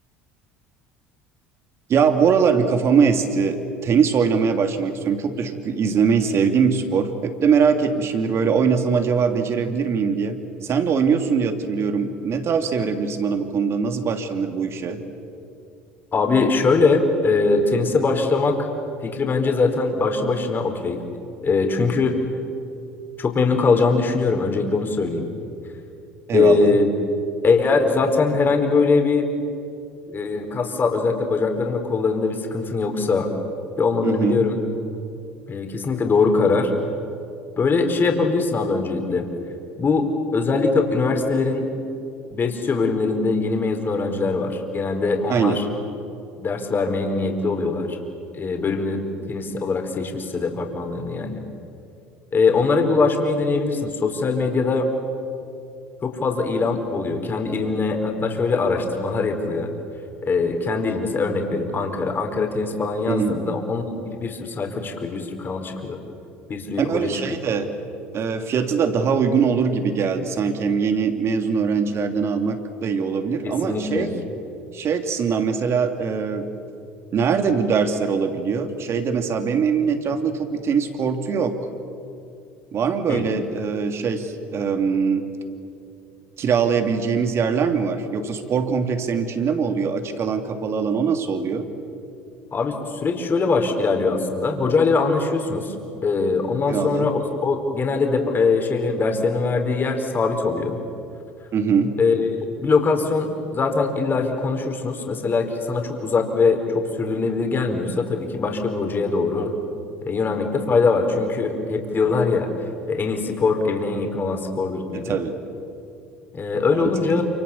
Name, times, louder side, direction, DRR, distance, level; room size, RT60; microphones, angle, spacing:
voice 1, 1.9-10.4 10.6-15.0 26.3-26.7 34.0-34.4 45.3-45.6 63.1-63.4 66.8-67.7 68.1-74.1 74.7-76.5 77.1-81.6 82.7-85.2 86.4-91.7 96.7-97.1 101.5-101.9 115.1-115.3 116.7-116.8 117.1-117.2, right 6 dB, 45° right, 6 dB, 3.1 m, -22 dB
voice 2, 16.1-18.7 19.0-21.0 21.4-22.2 23.2-25.3 26.3-26.9 27.4-29.3 30.1-33.3 33.8-34.6 35.5-36.7 37.6-39.3 39.8-40.1 40.3-41.6 42.3-45.6 46.4-48.0 48.3-51.4 52.3-54.9 56.0-59.7 60.2-66.0 66.5-67.2 73.4-74.1 83.1-83.3 92.5-95.7 96.0-100.8 102.0-109.6 110.0-112.5 112.9-115.2 116.3-117.2, left 4 dB, 35° left, 4 dB, 4.8 m, -22 dB
29.0 x 28.0 x 7.4 m, 2.6 s
hypercardioid pair, 65°, 6 cm